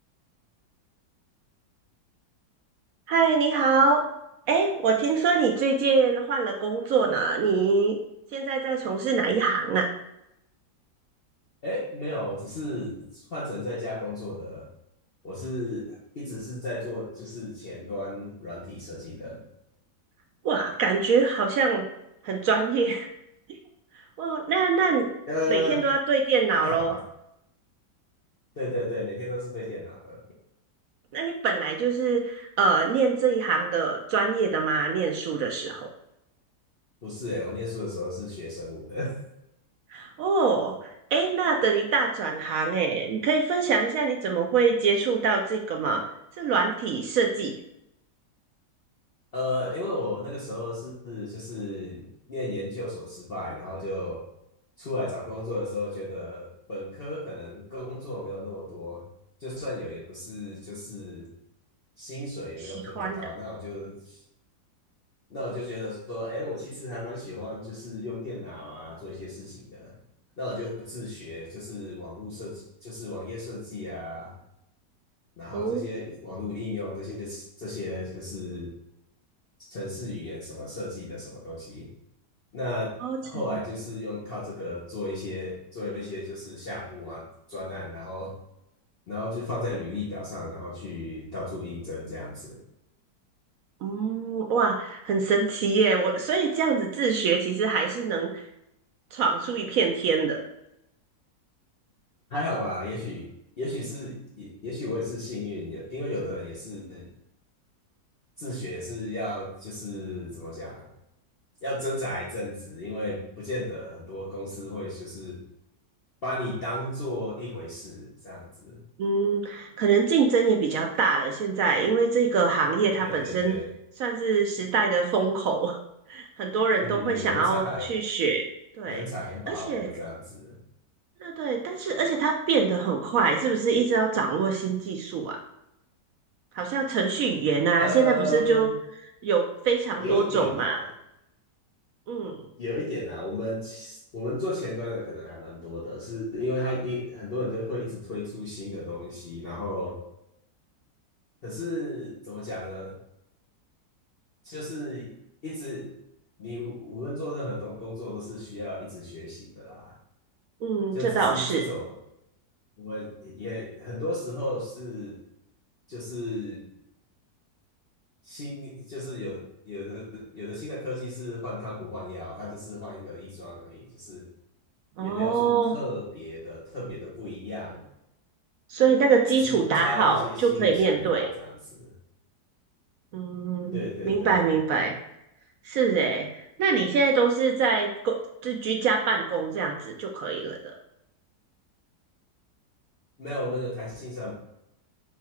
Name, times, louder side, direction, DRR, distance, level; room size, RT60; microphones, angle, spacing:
voice 1, 3.1-4.0 4.5-8.0 8.3-9.9 20.4-21.9 22.2-23.1 24.2-25.1 25.5-26.9 31.1-35.9 39.9-46.0 46.4-47.6 62.7-63.2 75.5-75.8 83.0-83.2 93.8-98.4 99.1-100.4 119.0-123.6 124.0-125.8 126.1-128.5 128.8-129.0 129.5-129.9 131.2-135.4 136.5-138.7 139.2-140.8 142.1-142.4 160.6-161.7 175.0-175.8 178.7-181.3 183.1-183.8 184.0-184.9 185.6-186.3 186.6-190.7, right 5 dB, 70° right, 3 dB, 0.8 m, -24 dB
voice 2, 11.6-14.7 15.2-19.4 25.3-25.8 26.5-27.0 28.6-30.2 37.0-39.2 49.3-54.2 54.8-59.1 59.4-61.3 62.0-64.2 65.3-70.0 70.4-74.4 75.4-78.7 79.7-81.9 82.5-88.3 89.1-92.6 102.3-107.1 108.4-110.9 111.6-115.4 116.2-118.8 123.0-123.7 126.8-127.9 128.9-130.6 137.8-138.7 140.0-140.8 142.6-150.0 151.4-153.0 154.4-155.1 155.4-155.9 156.4-160.0 160.9-162.0 162.8-165.2 165.9-166.7 168.2-174.3 175.0-177.9 179.4-181.9 183.7-184.5 193.2-194.3, left 1 dB, 50° left, -6 dB, 0.8 m, -34 dB
4.7 x 2.3 x 4.2 m, 0.82 s
omnidirectional pair, 1.8 m